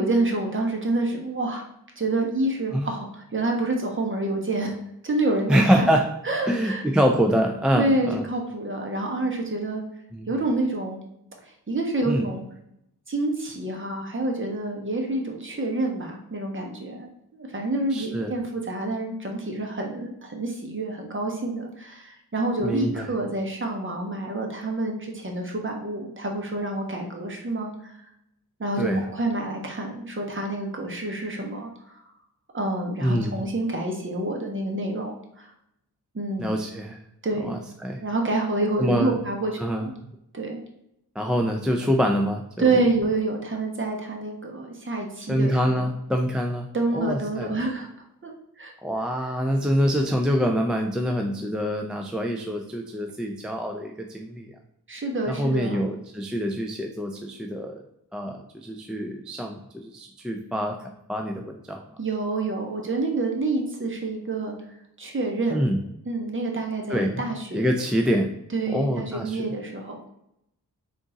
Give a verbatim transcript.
邮件的时候，我当时真的是，哇，觉得一是，嗯。哦，原来不是走后门儿邮件，真的有人在看。是靠谱的，嗯，对，是嗯。靠谱的。然后二是觉得有嗯。种那种一个是有嗯。种惊奇哈，还有觉得也是一种确认吧，那种感觉。反正就是也一是。片复杂，但是整体是很很喜悦、很高兴的。然后我就立明白。刻在上网买了他们之前的出版物，他不是说让我改格式吗？然后就对。赶快买来看，说它那个格式是什么，呃，然后重嗯。新改写我的那个内容。嗯，了解，对，哇塞。然后改好了以后那么就又发过去了，嗯。对。然后呢，就出版了吗？就对，有有有，他们在它那个下一期的时候登刊了登刊了？登了登了。哇塞。哇，那真的是成就感满满，真的很值得拿出来一说，就值得自己骄傲的一个经历啊。是的那后面是的。有持续地去写作，持续地，呃，就是去上就是去发刊发你的文章吗？有有，我觉得那个那一次是一个确认。嗯。嗯，那个大概在对，大学一个起点。对，哦，大学毕业大学。的时候。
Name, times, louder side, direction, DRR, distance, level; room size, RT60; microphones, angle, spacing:
voice 1, 0.0-1.7 2.0-4.8 5.0-5.9 6.3-6.8 7.7-9.8 10.3-11.0 11.7-12.4 13.1-27.9 28.6-32.0 32.5-35.5 36.1-36.6 37.2-37.6 38.0-39.9 40.3-40.6 42.6-45.6 46.7-47.9 48.2-48.3 48.6-48.7 54.9-55.9 62.0-64.5 65.0-65.7 66.1-67.6 68.5-70.1, right 2 dB, 30° right, 1 dB, 1.0 m, -28 dB
voice 2, 5.5-6.1 6.5-8.2 10.1-10.3 12.0-12.3 17.9-18.4 22.6-23.1 28.8-29.0 33.0-33.3 36.4-37.0 37.4-38.0 38.8-39.1 39.6-39.9 41.2-42.8 45.3-46.7 46.9-47.5 48.8-54.6 55.3-57.8 58.1-61.8 65.5-65.8 66.9-67.2 67.5-68.3 68.7-69.4, equal, ahead, 2 dB, 0.4 m, -25 dB
3.7 x 2.6 x 3.8 m, 0.81 s
cardioid pair, 65°, 37 cm